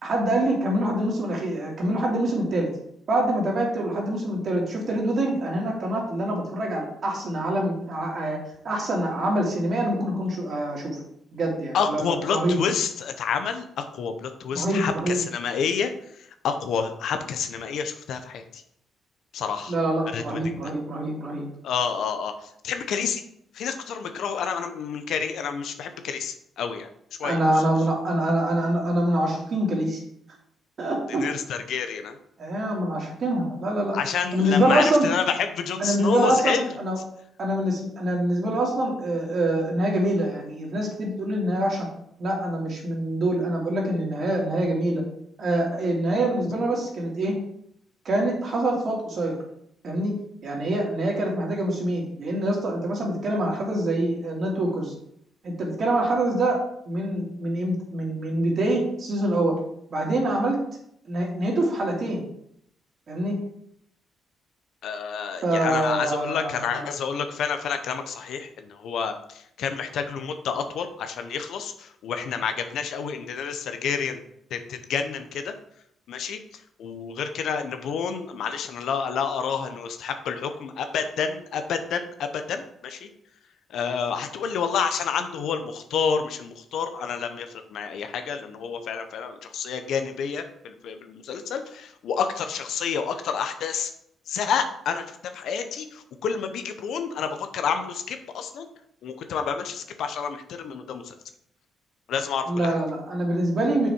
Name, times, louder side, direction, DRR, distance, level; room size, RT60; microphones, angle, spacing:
voice 1, 0.0-2.7 3.1-8.4 8.6-11.0 11.3-12.6 14.5-15.2 19.7-21.5 27.2-30.0 30.8-31.2 32.4-34.0 34.3-35.1 35.8-37.0 37.4-41.9 42.2-45.0 45.4-47.3 48.0-49.4 49.8-50.1 50.4-54.9 55.4-56.6 56.9-59.6 59.9-60.6 61.1-62.2 63.1-63.4 65.4-66.9 102.5-103.9, right 1 dB, 55° right, -1 dB, 2.8 m, -25 dB
voice 2, 11.7-15.9 16.4-18.6 19.3-19.7 20.1-20.4 21.6-22.3 22.6-23.2 23.5-26.9 27.2-27.4 31.1-32.2 33.9-36.7 64.8-74.2 74.5-75.5 76.1-76.4 76.8-83.1 83.7-93.9 94.3-98.7 99.0-101.1 102.1-102.8, left 6 dB, 75° left, 7 dB, 0.8 m, -29 dB
6.9 x 6.0 x 4.5 m, 0.73 s
cardioid pair, 90°, 0 cm